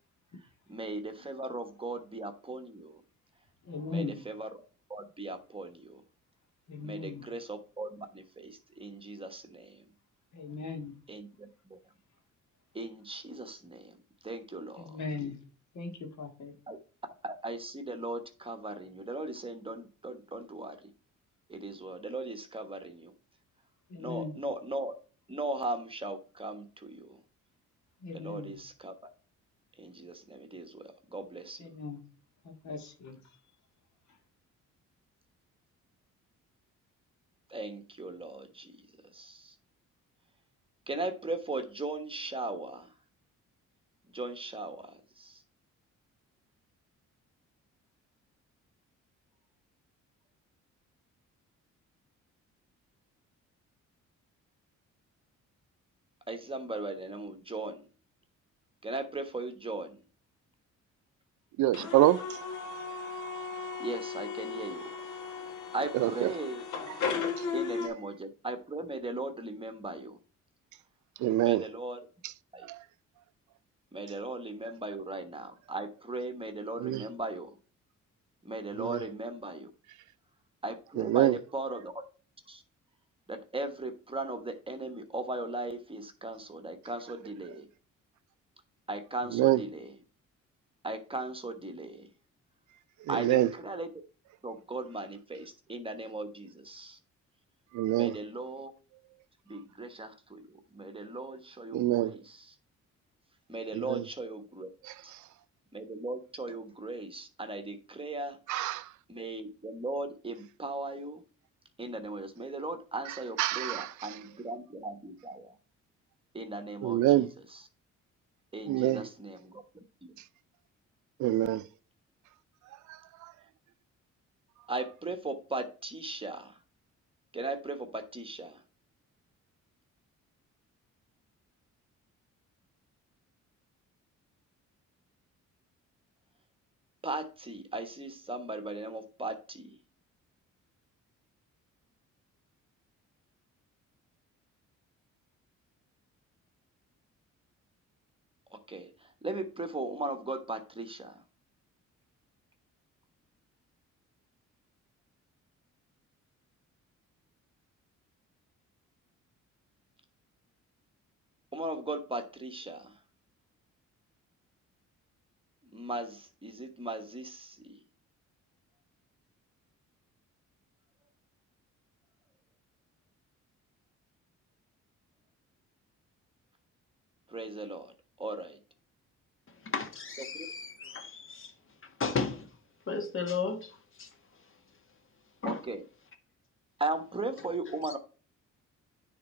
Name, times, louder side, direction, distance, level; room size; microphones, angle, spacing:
voice 1, 0.7-3.0 3.9-4.6 4.9-6.0 6.8-9.8 11.1-11.8 12.7-14.0 14.2-15.0 16.7-16.8 17.2-20.9 21.5-23.1 24.0-25.0 25.3-27.2 28.1-28.9 29.8-31.7 37.5-38.7 39.1-39.5 40.9-42.9 44.1-45.4 56.3-57.9 58.8-60.0 63.8-65.3 65.7-66.6 67.5-70.2 71.4-72.0 72.5-72.7 73.9-77.6 78.4-79.7 80.6-82.0 82.5-82.6 83.3-87.7 88.9-89.9 90.8-92.1 93.1-93.9 94.4-97.0 98.0-98.7 99.5-102.5 103.5-104.7 105.0-105.1 105.7-108.8 109.1-111.2 111.8-115.6 116.3-117.6 118.5-119.6 120.0-120.2 124.7-126.6 127.3-128.6 137.0-139.8 148.5-151.2 161.5-163.0 165.7-167.8 177.3-178.6 180.2-180.5 185.4-185.8 186.8-188.0, right 2 dB, 20° right, 1.2 m, -38 dB
voice 2, 3.6-4.2 6.7-7.2 10.3-10.9 14.8-15.4 15.7-16.6 23.9-24.4 28.0-28.5 31.6-32.0 32.4-33.2, left 4 dB, 65° left, 1.9 m, -39 dB
voice 3, 61.6-62.4 65.9-66.3 67.4-67.5 71.2-71.6 72.2-72.3 72.6-72.8 76.8-77.0 78.8-79.0 81.0-81.4 89.3-89.6 93.0-93.5 97.7-98.1 101.7-102.2 103.7-104.1 104.8-104.9 108.5-108.9 113.4-114.2 116.8-117.3 118.7-119.1 121.2-121.7 122.9-123.3, right 15 dB, 75° right, 0.5 m, -26 dB
sound 1, 61.7-67.9, left 5 dB, 85° left, 1.6 m, -36 dB
voice 4, 179.5-181.5 181.8-182.5 182.9-184.1 185.4-185.6, left 5 dB, 45° left, 1.6 m, -34 dB
9.4 x 3.7 x 4.4 m
cardioid pair, 90°, 30 cm